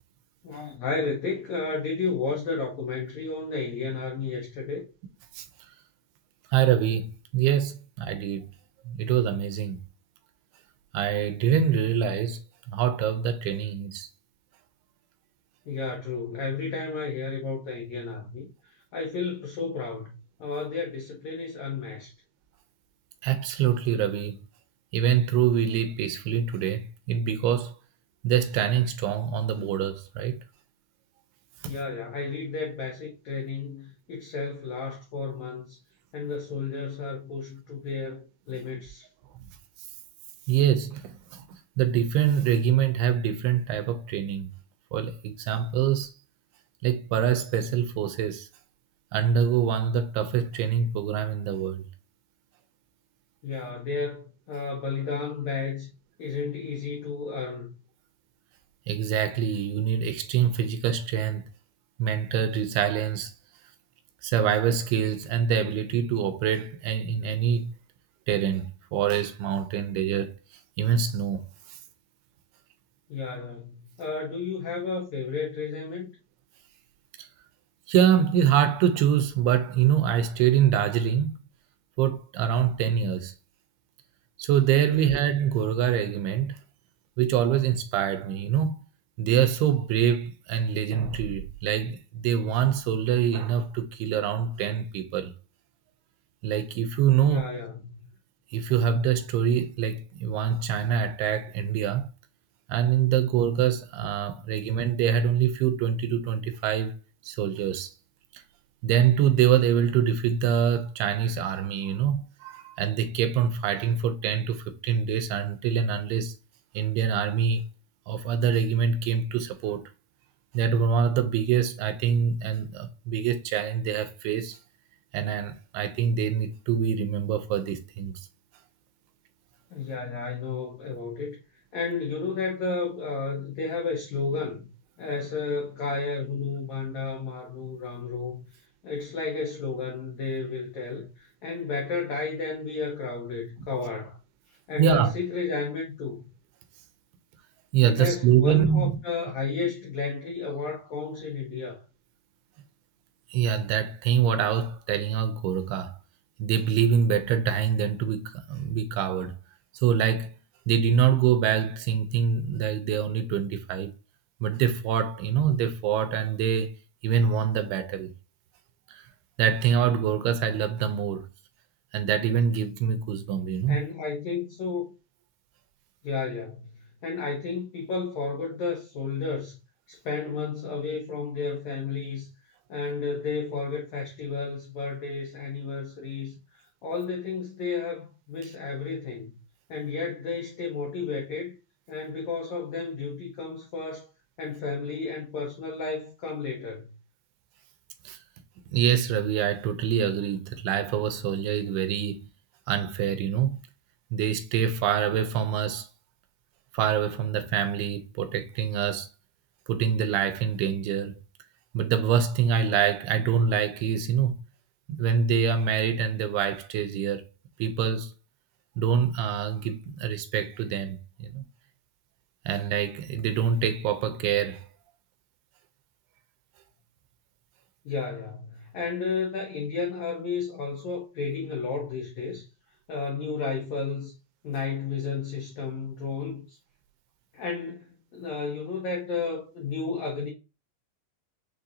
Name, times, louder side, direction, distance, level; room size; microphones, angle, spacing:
voice 1, 0.4-4.9 15.7-22.1 31.6-35.8 36.1-39.1 53.4-55.9 56.2-57.7 73.1-76.1 84.9-85.1 97.2-97.9 129.7-131.4 131.7-134.7 135.0-138.4 138.8-144.2 144.7-146.2 147.8-151.8 173.7-174.9 176.0-179.6 179.9-182.3 182.7-186.3 186.8-189.4 189.7-191.5 191.9-194.1 194.4-196.9 227.8-232.4 232.9-234.1 234.4-236.6 237.3-240.3, left 5 dB, 85° left, 1.5 m, -32 dB
voice 2, 6.5-8.5 8.9-9.8 10.9-12.4 12.7-14.1 23.2-24.4 24.9-27.7 28.2-30.4 31.6-31.7 40.5-44.5 44.9-46.1 46.8-48.5 49.1-51.9 58.9-61.4 62.0-63.3 64.2-67.7 68.3-70.3 70.8-71.8 77.2-77.3 77.9-81.3 82.0-83.3 84.4-86.6 87.2-88.8 89.2-95.3 96.4-97.5 98.5-102.1 102.7-106.9 107.2-107.9 108.3-108.4 108.8-116.3 116.7-117.7 118.1-119.8 120.5-124.6 125.1-128.2 144.8-145.1 147.7-149.0 153.3-156.0 156.4-159.3 159.8-160.3 160.7-163.9 164.4-166.7 167.0-168.1 168.9-169.1 169.4-171.3 171.9-173.8 198.1-198.2 198.7-202.2 202.7-203.6 204.1-205.9 206.7-209.1 209.7-211.1 211.7-214.4 214.9-217.3 217.6-218.1 218.8-221.4 222.5-224.7, right 8 dB, 85° right, 2.6 m, -25 dB
6.5 x 2.7 x 2.5 m
omnidirectional pair, 4.5 m